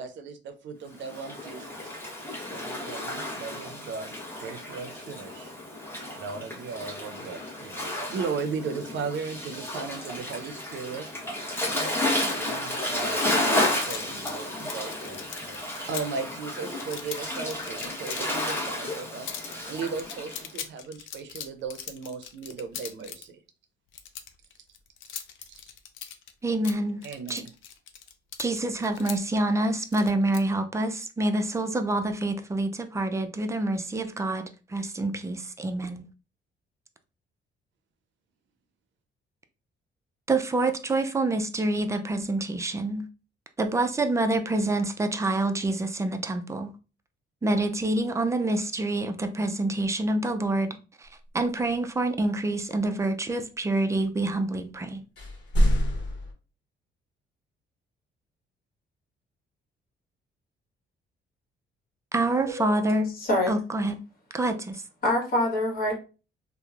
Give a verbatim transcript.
Blessed is the fruit of thy womb, Jesus. Glory be to the Father, and to the Son, and to the Holy Spirit. Oh my Jesus, forgive us our sins, lead us also to heaven, especially those in most need of thy mercy. Amen. Amen. Jesus, have mercy on us. Mother Mary, help us. May the souls of all the faithfully departed, through the mercy of God, rest in peace. Amen. The fourth joyful mystery, the Presentation. The Blessed Mother presents the child Jesus in the temple. Meditating on the mystery of the presentation of the Lord and praying for an increase in the virtue of purity, we humbly pray. Our Father... Sorry. Oh, go ahead. Go ahead, sis. Our Father, who art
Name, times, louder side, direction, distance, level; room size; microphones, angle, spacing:
voice 1, 0.0-2.0 2.5-4.1 4.4-5.5 6.2-11.1 11.4-19.3 19.7-23.4 25.5-25.6 27.0-27.5, right 5 dB, 70° right, 0.5 m, -37 dB
Waves surf, 1.0-20.4, left 1 dB, 10° left, 0.9 m, -32 dB
sound 1, 13.8-16.0 16.8-17.2 17.5-18.6 18.9-19.0 19.3-23.2 23.9-26.3 26.6-29.2 29.9-30.4, left 9 dB, 80° left, 0.4 m, -40 dB
voice 2, 26.4-27.4 28.4-36.1 40.3-43.0 43.6-46.7 47.4-51.1 51.3-55.0 62.1-63.1 63.5-64.0 64.3-64.8, right 2 dB, 15° right, 0.4 m, -27 dB
sound 2, 55.2-56.3, equal, 65° left, 0.9 m, -24 dB
voice 3, 63.2-63.5 65.0-65.9, left 1 dB, 45° left, 1.2 m, -25 dB
2.9 x 2.1 x 2.4 m
cardioid pair, 90°, 20 cm